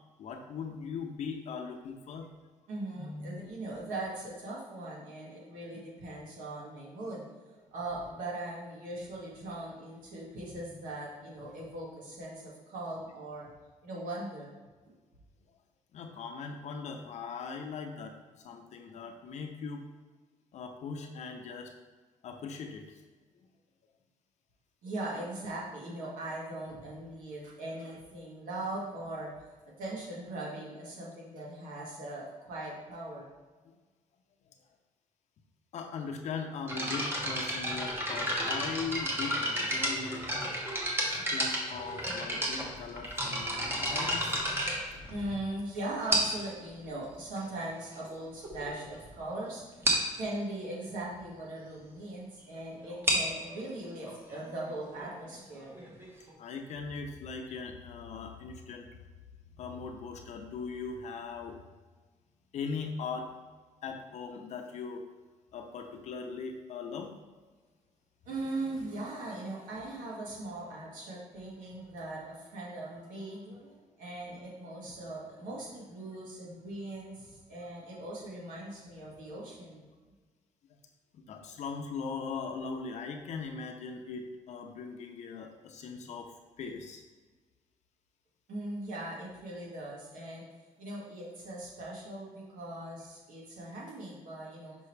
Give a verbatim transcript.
what would you be uh, looking for? Mm-hmm. You know, that's a tough one, and it really depends on my mood. Uh, but I'm usually drawn into pieces that, you know, evoke a sense of calm or, you know, wonder. A comment on the I like that something that make you uh, push and just appreciate it. Yeah, exactly. You know, I don't uh, need anything loud or attention grabbing, uh, something that has a quiet power. I understand I'm a bit uh, similar thought. I did enjoy a splash of vibrant color sometimes. Mm, yeah, absolutely. You know, sometimes a bold splash of colors can be exactly what a room needs, and it can really lift uh, the whole atmosphere. I can it's like an uh, instant uh, mood booster. Do you have any art at home that you uh, particularly uh, love? Mm, yeah, you know, I have a small abstract painting that a friend uh, made, and it most, uh, mostly blues and greens, and it also reminds me of the ocean. That sounds lo- lovely. I can imagine it uh, bringing a, a sense of peace. Mm, yeah, it really does. And, you know, it's uh, special because it's uh, handmade by, you know,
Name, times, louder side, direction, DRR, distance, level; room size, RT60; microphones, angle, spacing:
voice 1, 0.2-2.3 15.9-19.8 20.5-21.7 22.2-23.0 33.6-33.7 35.7-40.5 41.0-44.4 56.4-58.9 59.6-61.6 62.5-63.3 63.8-65.0 65.5-67.1 81.1-86.3 86.6-87.0, left 5 dB, 60° left, 3 dB, 0.6 m, -40 dB
voice 2, 2.7-13.5 13.8-14.5 24.8-29.5 29.8-33.3 45.1-55.8 68.2-79.8 88.5-90.5 90.8-94.8, right 1 dB, 85° right, -4 dB, 1.9 m, -40 dB
sound 1, 36.7-45.5 46.1-46.5 47.4-47.5 48.1-48.2 48.4-48.6 49.0-49.1 49.3-49.4 49.8-50.1 52.8-56.3, equal, 15° right, 1.2 m, -32 dB
5.9 x 5.4 x 3.2 m, 1.3 s
cardioid pair, 140°, 13 cm